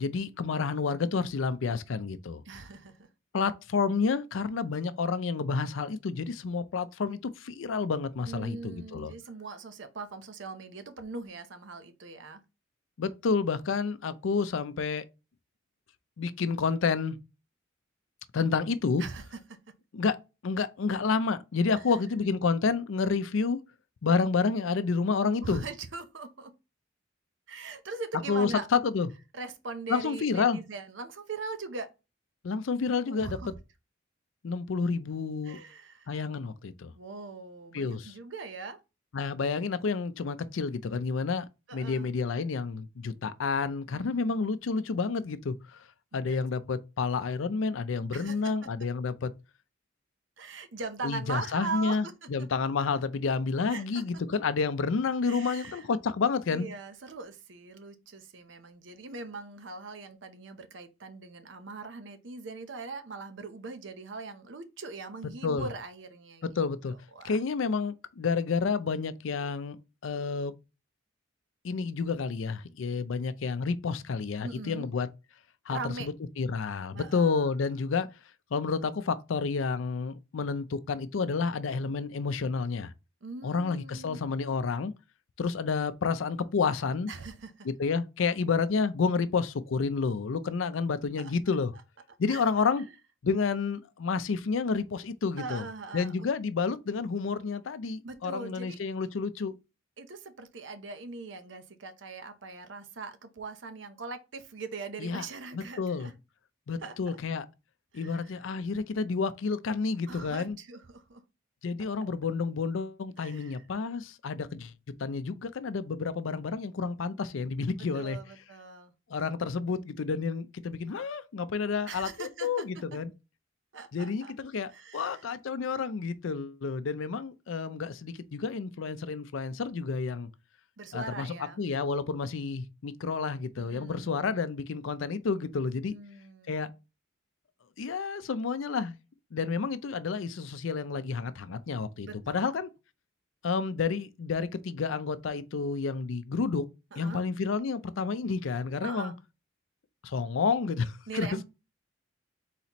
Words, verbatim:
Jadi kemarahan warga tuh harus dilampiaskan gitu. Platformnya karena banyak orang yang ngebahas hal itu, jadi semua platform itu viral banget masalah itu gitu Mmm, loh. jadi semua sosial platform sosial media tuh penuh ya sama hal itu ya? Betul, bahkan aku sampai bikin konten tentang itu, nggak nggak nggak lama. Jadi aku waktu itu bikin konten nge-review barang-barang yang ada di rumah orang itu. Waduh. Terus itu Aku gimana satu-satu tuh, respon langsung dari viral netizen? Langsung viral juga? langsung viral juga dapet Waduh. enam puluh ribu tayangan waktu itu, Wow, banyak views. juga ya? Nah, bayangin aku yang cuma kecil gitu kan, gimana Heeh. media-media lain yang jutaan, karena memang lucu-lucu banget gitu. Ada yang dapet pala Iron Man, ada yang berenang, ada yang dapet Jam tangan mahal. ijazahnya, jam tangan mahal tapi diambil lagi gitu kan, ada yang berenang di rumahnya, kan kocak banget kan? Iya, seru sih, lucu sih memang. Jadi memang hal-hal yang tadinya berkaitan dengan amarah netizen itu akhirnya malah berubah jadi hal yang lucu ya, menghibur Betul, akhirnya betul gitu. betul. Wah. Kayaknya memang gara-gara banyak yang, eee, ini juga kali ya, eee, banyak yang repost kali ya, itu yang Mhm. ngebuat hal Rame. tersebut tuh viral. Heeh. Betul, dan juga kalau menurut aku faktor yang menentukan itu adalah ada elemen emosionalnya. Orang lagi kesel sama Mmm. nih orang, terus ada perasaan kepuasan gitu ya, kayak ibaratnya gua nge-repost, "Syukurin lu, lu kena kan batunya," gitu loh. Jadi orang-orang dengan masifnya nge-repost itu gitu, Heeh dan heeh. juga dibalut dengan humornya tadi, orang Betul, Indonesia jadi yang lucu-lucu. itu seperti ada ini ya nggak sih Kak, kayak apa ya, rasa kepuasan yang kolektif gitu ya dari Iya, masyarakat. betul, betul, kayak ibaratnya, "Ah, akhirnya kita diwakilkan nih," gitu kan. Waduh. Jadi orang berbondong-bondong, timing-nya pas, ada kejutannya juga, kan ada beberapa barang-barang yang kurang pantas ya yang dimiliki oleh Betul betul. orang tersebut gitu, dan yang kita bikin, "Hah, ngapain ada alat itu?" Gitu kan. Jadinya kita tuh kayak, "Wah, kacau nih orang," gitu loh. Dan memang, eee, nggak sedikit juga influencer-influencer juga yang, eee, Bersuara termasuk ya? aku ya, walaupun masih mikro lah gitu, yang Mhm. bersuara dan bikin konten itu gitu loh. Jadi Mmm. kayak, ya semuanya lah, dan memang itu adalah isu sosial yang lagi hangat-hangatnya waktu itu. Padahal Betul. kan, mmm, dari dari ketiga anggota itu yang digeruduk, yang Heeh. paling viral nih yang pertama ini kan, karena emang Heeh. songong gitu, Nirem terus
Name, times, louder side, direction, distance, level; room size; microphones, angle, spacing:
voice 1, 0.0-2.4 3.3-9.1 13.0-15.0 16.2-17.2 18.3-19.0 19.9-20.2 20.4-23.6 24.0-25.6 28.3-29.1 29.9-30.6 32.4-33.4 34.4-35.6 36.1-36.9 37.7-38.1 39.1-41.4 41.7-45.8 46.1-49.3 51.0-56.7 65.4-65.7 66.4-66.9 67.2-69.8 70.0-70.5 71.6-75.1 75.7-78.1 78.5-82.9 83.4-84.9 85.4-87.1 87.6-91.7 92.2-92.8 93.2-95.6 95.9-99.5 105.0-105.3 105.5-106.1 106.7-107.5 107.9-110.6 111.6-114.7 115.0-118.2 119.1-123.1 123.9-130.3 130.9-135.9 136.5-136.7 137.8-139.0 139.3-142.7 143.4-146.6 147.0-149.1 150.0-151.3, left 5 dB, 80° left, 0.5 m, -30 dB
voice 2, 2.4-3.1 8.3-12.4 19.0-19.4 21.7-21.8 25.4-26.5 27.5-28.7 29.3-31.9 33.0-33.5 35.4-36.1 36.9-38.8 41.7-42.1 43.9-44.5 46.1-46.4 48.1-48.7 50.4-52.5 53.7-54.2 55.2-55.9 56.5-66.4 67.1-67.4 74.4-74.9 75.7-76.1 76.9-77.5 83.2-84.2 87.1-87.7 91.2-91.3 92.3-92.7 95.4-96.3 98.0-98.8 100.0-106.1 106.8-107.2 107.9-108.4 110.1-111.2 113.2-113.6 117.9-118.9 121.9-122.7 123.7-124.3 124.7-125.3 130.8-131.6 133.6-134.1 135.9-136.7 142.0-142.5 146.9-147.2 148.8-149.2 151.1-151.4, right 4 dB, 65° right, 0.7 m, -41 dB
4.1 x 4.1 x 2.9 m
head